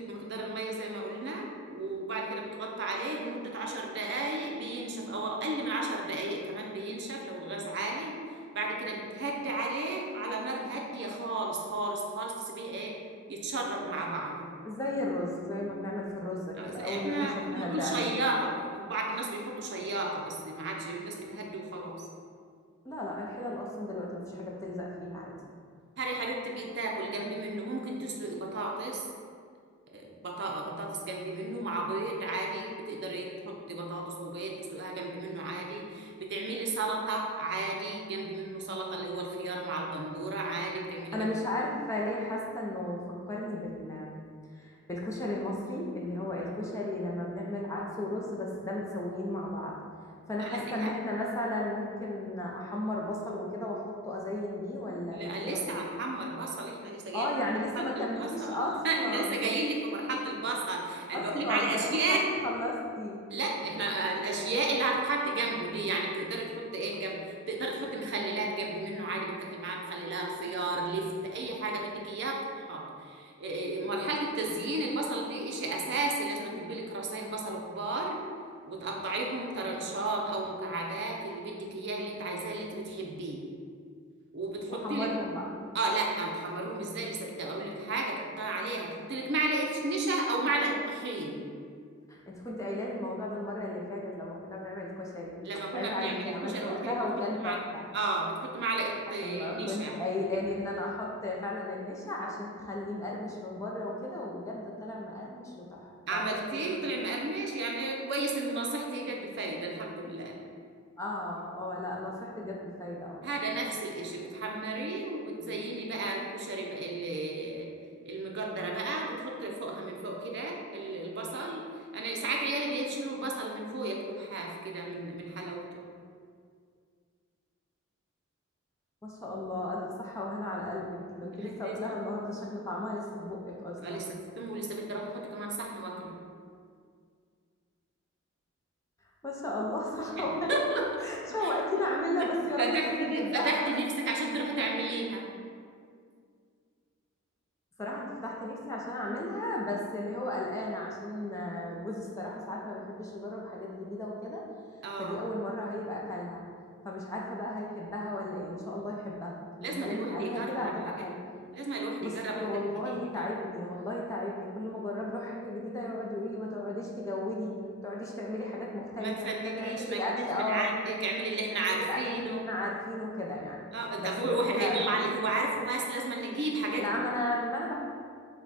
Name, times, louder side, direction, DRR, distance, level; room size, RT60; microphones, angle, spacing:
voice 1, 0.0-12.9 13.3-14.5 16.6-22.0 26.0-29.0 29.9-41.3 50.4-50.9 55.1-57.3 57.7-62.3 63.3-72.4 72.7-78.2 78.7-83.4 84.3-85.1 85.7-91.4 95.4-97.1 97.4-97.6 97.9-100.0 106.1-110.4 113.2-117.7 118.0-125.8 131.3-132.0 133.8-134.1 134.3-136.2 140.2-140.9 141.4-141.5 142.2-142.3 142.6-145.2 154.8-155.2 159.6-161.1 161.5-162.4 163.0-163.3 169.0-172.4 173.7-176.8, right 2 dB, 55° right, 0 dB, 0.6 m, -33 dB
voice 2, 14.6-18.1 22.8-25.3 41.1-44.2 44.6-49.7 50.3-55.8 57.1-59.5 61.1-63.2 84.7-85.4 92.1-95.4 95.7-97.9 99.1-106.2 106.7-106.9 111.0-113.3 129.0-134.0 139.2-140.6 141.0-143.7 147.8-154.4 155.0-156.4 156.8-161.2 162.0-167.5 167.8-170.7 171.5-173.6 174.0-174.9 176.8-177.8, left 1 dB, 15° left, -3 dB, 0.5 m, -35 dB
5.8 x 2.2 x 4.1 m, 2.1 s
head